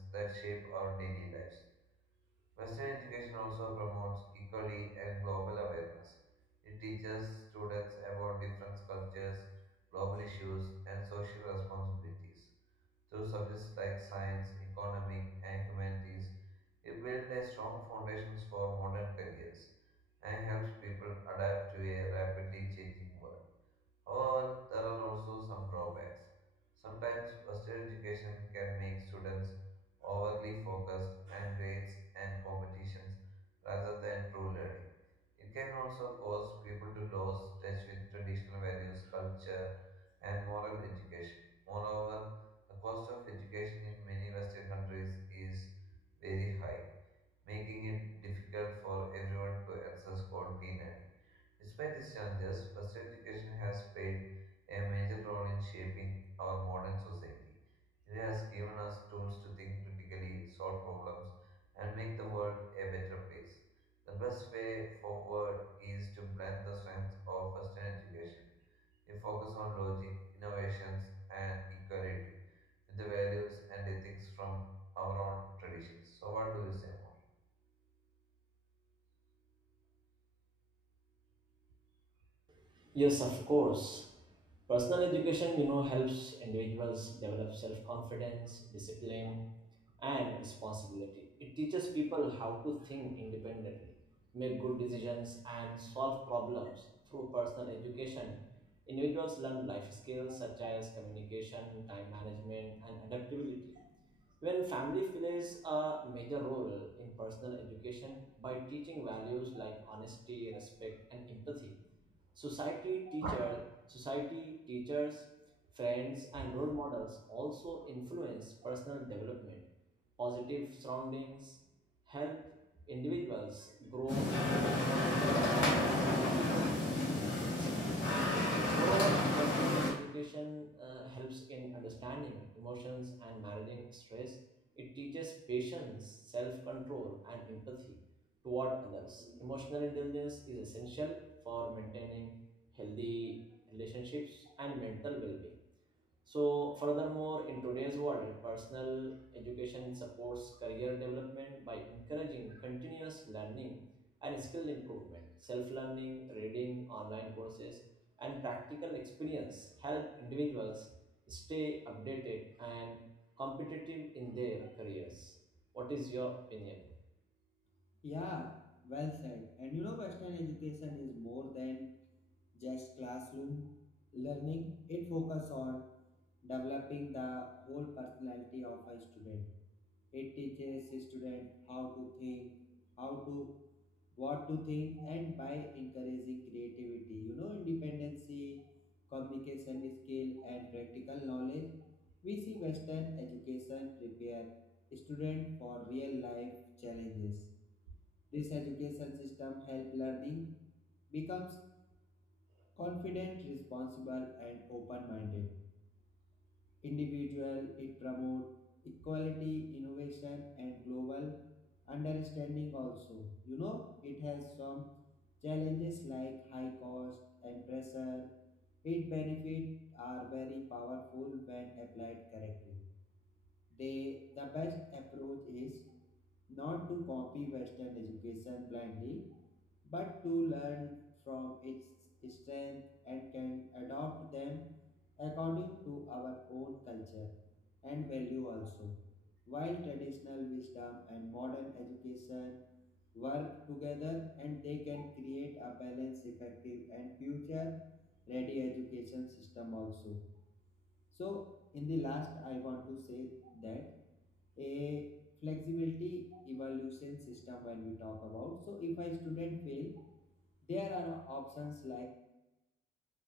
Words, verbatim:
that shape our daily lives. Western education also promotes equality and global awareness. It teaches students about different cultures, global issues, and social responsibilities. Through subjects like science, economic, and humanities, it builds a strong foundations for modern careers and helps people adapt to a rapidly changing world. However, there are also some drawbacks. Sometimes Western education can make students overly focused on grades and competitions rather than true learning. It can also cause people to lose touch with traditional values, culture, and moral education. Moreover, the cost of education in many Western countries is very high, making it difficult for everyone to access quality learning. Despite these challenges, Western education has played a major role in shaping our modern society. It has given us tools to think critically, solve problems, and make the world a better place. The best way forward is to blend the strengths of Western education. We focus on logic, innovations, and equality with the values and ethics from our own traditions. So, what do you say more? Yes, of course. Personal education, you know, helps individuals develop self-confidence, discipline, and responsibility. It teaches people how to think independently, make good decisions, and solve problems through personal education. Individuals learn life skills such as communication, time management, and adaptability. When family plays a major role in personal education by teaching values like honesty, respect, and empathy, society teacher, society teachers, friends, and role models also influence personal development. Positive surroundings help individuals grow Moreover, personal education uh, helps in understanding emotions and managing stress. It teaches patience, self control, and empathy toward others. Emotional intelligence is essential for maintaining healthy relationships and mental well being. So, furthermore, in today's world, personal education supports career development by encouraging continuous learning and skill improvement. Self learning, reading, online courses, and practical experience help individuals stay updated and competitive in their careers. What is your opinion? Yeah, well said. And you know, Western education is more than just classroom learning. It focuses on developing the whole personality of a student. It teaches a student how to think, how to what to think, and by encouraging creativity, you know, independency, communication skill, and practical knowledge. We see Western education prepare students for real life challenges. This education system help learning becomes confident, responsible, and open-minded. Individual, it promote equality, innovation, and global understanding also. You know, it has some challenges like high cost and pressure. Its benefits are very powerful when applied correctly. They, the best approach is not to copy Western education blindly, but to learn from its strength and can adopt them according to our own culture and value also. While traditional wisdom and modern education work together and they can create a balanced, effective and future ready education system also. So, in the last, I want to say that a flexibility evaluation system when we talk about. So, if a student fail, there are options like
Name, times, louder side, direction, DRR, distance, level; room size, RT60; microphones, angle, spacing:
voice 1, 0.0-1.6 2.6-6.1 6.6-9.4 9.9-12.5 13.1-16.3 16.8-19.7 20.2-23.4 24.1-26.1 26.8-29.5 30.0-33.1 33.6-34.8 35.4-39.7 40.2-41.4 41.7-42.3 42.7-45.7 46.2-46.8 47.5-51.0 51.3-54.2 54.7-57.5 58.1-63.6 64.1-68.4 69.1-72.4 72.9-74.6 75.0-77.1 113.1-113.4, right 2 dB, 80° right, 0 dB, 0.6 m, -42 dB
voice 2, 82.8-84.1 84.7-89.5 90.0-93.9 94.3-98.4 98.9-103.7 104.4-111.7 112.4-113.6 113.9-115.3 115.8-119.6 120.2-121.6 122.1-122.4 122.9-125.9 126.2-126.8 127.6-128.2 128.7-134.4 134.8-138.0 138.4-141.2 141.4-142.3 142.7-145.5 146.3-153.8 154.2-157.8 158.2-160.9 161.3-163.0 163.4-165.4 165.7-166.8, right 2 dB, 25° right, 2 dB, 0.4 m, -40 dB
sound 1, 124.1-129.9, left 1 dB, 65° left, 0.7 m, -32 dB
voice 3, 168.0-171.9 172.5-173.7 174.1-175.8 176.4-179.5 180.1-182.5 183.0-183.5 184.2-188.6 189.1-191.7 192.2-194.5 194.9-197.4 198.3-200.5 201.1-201.6 202.8-205.5 206.8-208.5 208.8-211.4 211.9-214.9 215.4-218.3 218.8-222.8 223.7-225.8 226.5-229.2 229.8-230.9 231.3-231.8 232.2-234.7 235.2-237.3 237.8-239.0 239.5-242.6 243.1-247.8 248.3-250.2 251.1-253.9 254.6-255.1 255.4-260.0 260.7-262.0, left 2 dB, 35° left, 2 dB, 0.4 m, -42 dB
2.5 x 2.2 x 2.4 m, 0.95 s
cardioid pair, 90°, 20 cm